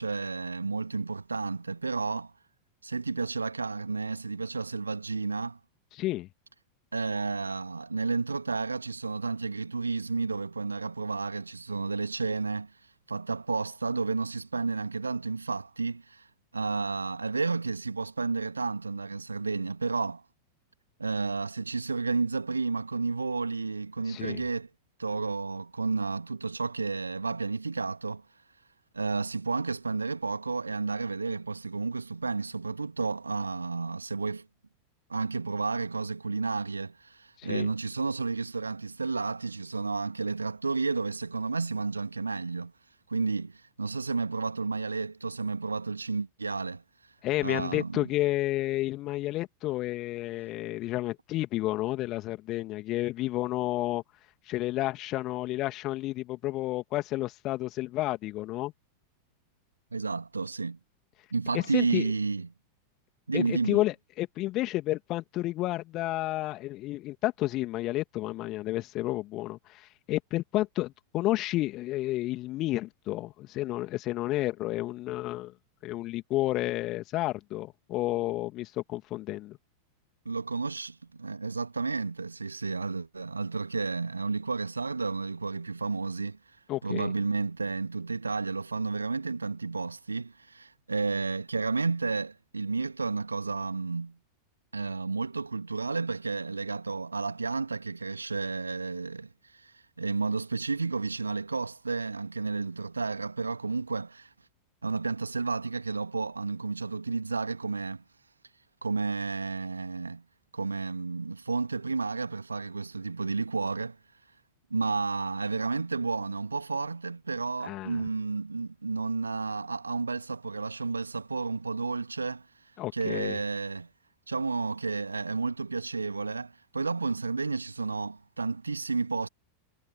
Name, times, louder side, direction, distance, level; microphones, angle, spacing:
voice 1, 0.0-2.3 2.8-5.6 6.9-12.7 13.1-16.3 16.5-20.2 21.0-24.7 25.0-28.2 28.9-34.5 35.1-42.7 43.1-46.8 47.4-48.0 59.9-60.8 61.3-62.5 63.3-63.9 80.3-86.4 86.8-94.2 94.7-104.3 104.8-108.0 108.8-110.2 110.5-114.0 114.7-122.5 122.9-123.9 124.3-129.3, right 4 dB, 80° right, 2.4 m, -31 dB
voice 2, 6.0-6.3 24.1-24.4 37.4-37.7 47.2-54.0 54.5-58.7 61.5-62.0 63.3-75.5 75.8-79.6 86.7-87.1 117.7-118.0 122.8-123.4, left 17 dB, 35° left, 2.3 m, -31 dB
figure-of-eight pair, 90°, 0 cm